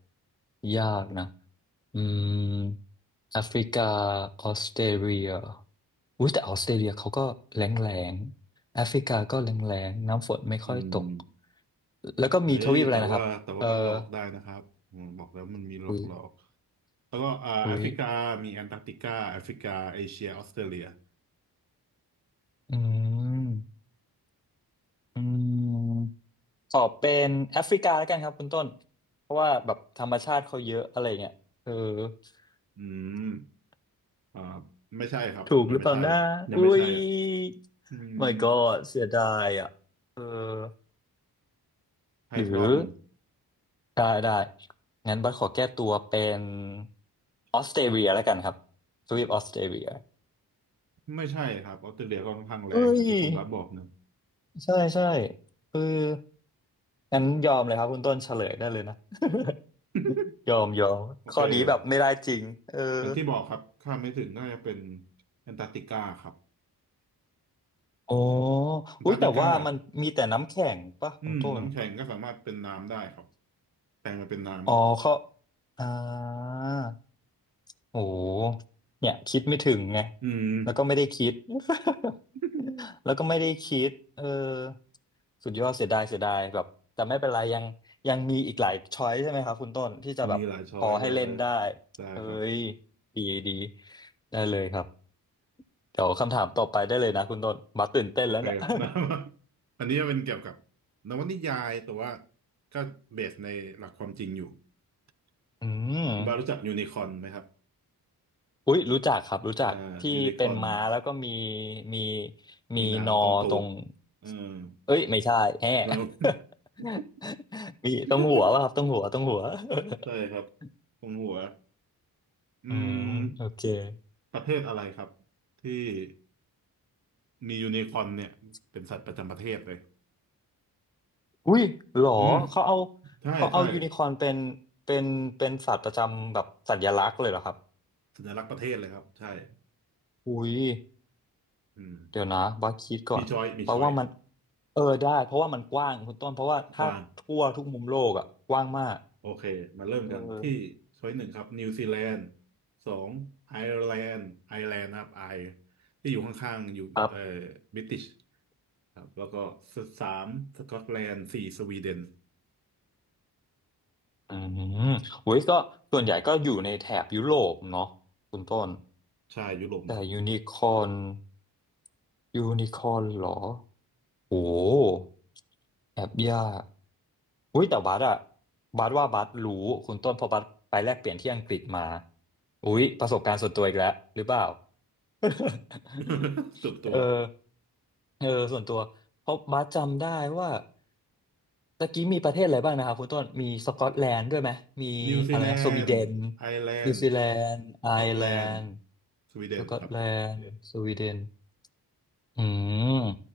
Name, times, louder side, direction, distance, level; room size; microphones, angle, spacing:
voice 1, 0.6-1.3 1.9-2.7 3.3-5.6 6.2-8.3 8.7-11.0 12.2-13.2 13.6-14.0 15.9-16.1 17.6-17.9 22.7-23.6 25.2-26.1 26.7-28.7 29.3-31.3 31.7-32.1 35.5-37.5 38.2-39.7 40.2-40.7 42.4-42.9 44.0-44.5 45.0-46.9 47.5-48.5 49.1-50.0 52.7-53.4 54.6-55.3 55.7-56.2 57.1-58.9 59.2-59.5 60.5-63.2 68.1-71.7 74.7-75.2 75.8-76.9 77.9-78.6 79.0-80.1 80.8-82.1 82.6-83.9 84.2-84.8 85.4-86.6 87.0-87.7 88.0-90.4 90.8-91.7 92.2-92.7 93.2-94.9 96.0-98.9 105.6-106.3 108.7-112.3 112.7-113.8 114.9-116.0 116.2-116.3 116.8-120.0 122.7-123.9 131.5-132.9 133.4-134.6 134.9-137.5 140.3-140.8 142.1-143.2 143.7-144.1 144.8-146.9 147.3-149.0 150.1-150.4 157.0-157.1 164.3-165.6 165.9-167.9 168.3-168.8 169.9-171.2 172.3-173.6 174.3-175.0 176.0-176.6 177.5-178.2 178.7-180.4 180.7-182.0 182.6-184.5 185.2-186.2 186.9-187.3 188.2-188.9 189.3-190.6 191.8-196.3 196.8-198.7 199.7-201.3 202.4-203.2, left 2 dB, 10° left, 0.5 m, -27 dB
voice 2, 10.7-11.2 12.5-14.7 14.9-16.3 17.1-20.9 32.8-33.5 34.3-34.7 34.9-36.2 36.5-37.0 37.9-38.5 42.3-42.9 51.1-53.9 59.9-60.3 61.4-61.7 63.0-65.0 65.5-66.4 69.1-69.7 71.2-73.3 74.0-74.8 80.2-80.7 82.4-82.7 90.2-91.4 92.0-92.4 98.3-99.3 99.8-100.6 101.0-102.2 102.7-104.6 106.2-107.5 109.7-110.8 112.8-113.6 114.2-114.7 115.8-116.3 116.8-117.0 118.2-118.4 120.1-120.5 121.0-121.5 122.6-123.4 124.3-125.1 125.6-126.1 127.4-129.8 132.2-132.5 133.2-133.8 138.2-139.5 141.8-142.1 143.1-144.0 146.8-147.1 149.2-150.7 151.0-152.3 152.9-155.5 156.0-158.1 159.0-162.1 169.3-170.0 186.0-187.1 195.0-196.1 196.4-197.1 198.0-198.7 199.3-199.9, right 7 dB, 45° right, 0.7 m, -33 dB
12.5 x 4.4 x 4.3 m
cardioid pair, 80°, 39 cm